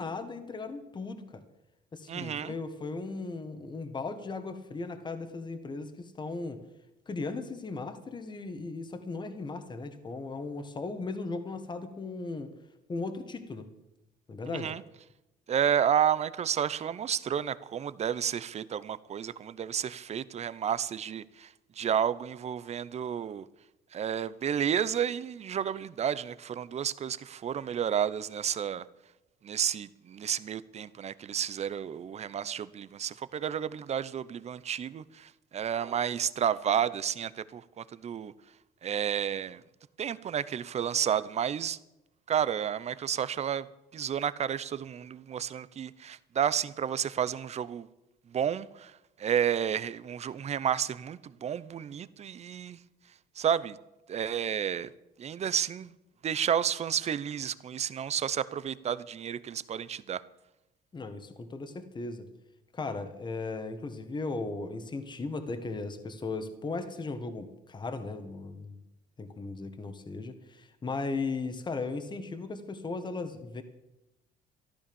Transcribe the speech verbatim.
nada e entregaram tudo, cara. Assim, uhum. foi, foi um, um balde de água fria na cara dessas empresas que estão criando esses remasters, e, e só que não é remaster, né? Tipo, é um, só o mesmo jogo lançado com um outro título. Não é verdade? Uhum. É, a Microsoft ela mostrou, né, como deve ser feita alguma coisa, como deve ser feito o remaster de, de algo envolvendo é, beleza e jogabilidade, né, que foram duas coisas que foram melhoradas nessa, nesse, nesse meio tempo, né, que eles fizeram o remaster de Oblivion. Se você for pegar a jogabilidade do Oblivion antigo, era mais travada, assim, até por conta do, é, do tempo, né, que ele foi lançado, mas, cara, a Microsoft ela pisou na cara de todo mundo, mostrando que dá sim para você fazer um jogo bom, é, um, um remaster muito bom, bonito e, sabe, é, e ainda assim deixar os fãs felizes com isso e não só se aproveitar do dinheiro que eles podem te dar. Não, isso com toda certeza. Cara, é, inclusive eu incentivo até que as pessoas, por mais que seja um jogo caro, né, não tem como dizer que não seja, mas, cara, eu incentivo que as pessoas, elas ve-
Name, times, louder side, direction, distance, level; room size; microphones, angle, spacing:
voice 1, 0.0-1.4 1.9-6.6 7.1-12.5 12.9-13.7 14.3-14.7 60.9-62.3 62.7-68.8 69.2-73.6, left 3 dB, 25° left, 1.6 m, -37 dB
voice 2, 2.1-2.5 14.5-14.8 15.5-23.5 23.9-28.9 29.4-38.3 38.8-39.6 40.0-41.8 42.3-43.7 43.9-47.9 48.3-52.8 53.4-53.8 54.1-54.9 55.2-55.9 56.2-60.2, right 8 dB, 40° right, 0.7 m, -31 dB
14.0 x 11.5 x 7.0 m
cardioid pair, 110°, 17 cm